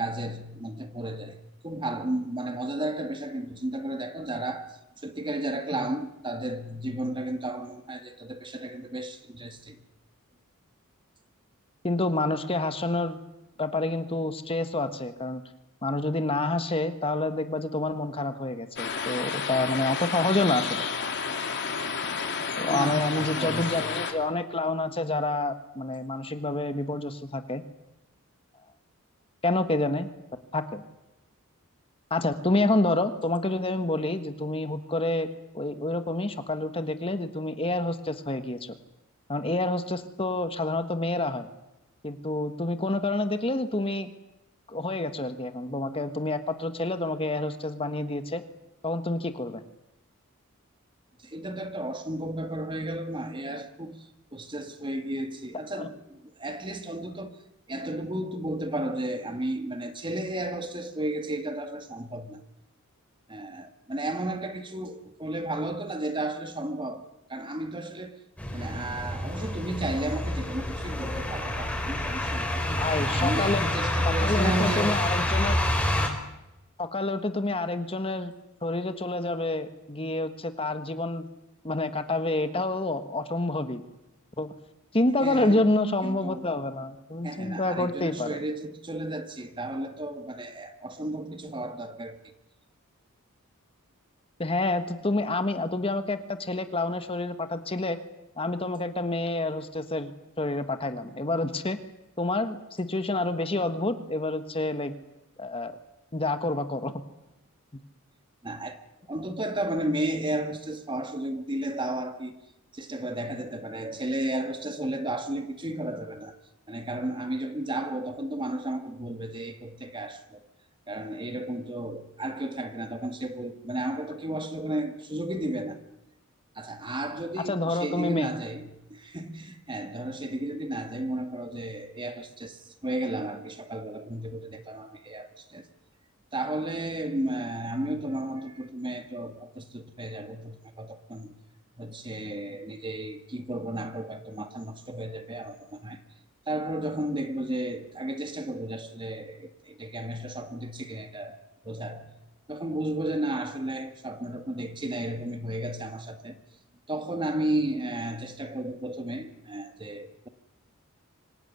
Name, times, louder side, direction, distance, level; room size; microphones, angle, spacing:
voice 1, 0.0-9.8 22.7-24.0 51.2-57.4 57.7-62.4 63.3-68.2 68.5-72.6 73.0-75.0 85.2-85.7 86.0-86.5 87.2-92.2 108.4-112.4 112.7-116.4 116.7-120.5 120.9-125.8 126.6-135.7 136.3-141.4 141.8-146.0 146.5-152.1 152.5-156.4 156.9-160.3, right 1 dB, 20° right, 1.8 m, -33 dB
voice 2, 11.8-13.2 13.6-15.4 15.8-20.9 22.6-27.6 29.4-30.1 30.5-30.8 32.1-35.3 35.5-38.8 39.3-41.5 42.0-44.1 44.7-48.4 48.8-49.6 55.8-55.9 72.7-73.6 74.0-75.6 76.8-78.3 78.6-81.3 81.6-83.8 84.4-84.5 84.9-88.4 94.4-98.0 98.4-100.1 100.4-101.8 102.2-104.9 105.4-105.8 106.1-106.9 127.5-128.3, left 2 dB, 25° left, 1.4 m, -28 dB
sound 1, 18.8-24.1, left 5 dB, 55° left, 3.1 m, -31 dB
sound 2, 68.4-76.1, left 1 dB, 5° left, 4.8 m, -28 dB
26.0 x 17.0 x 9.6 m
head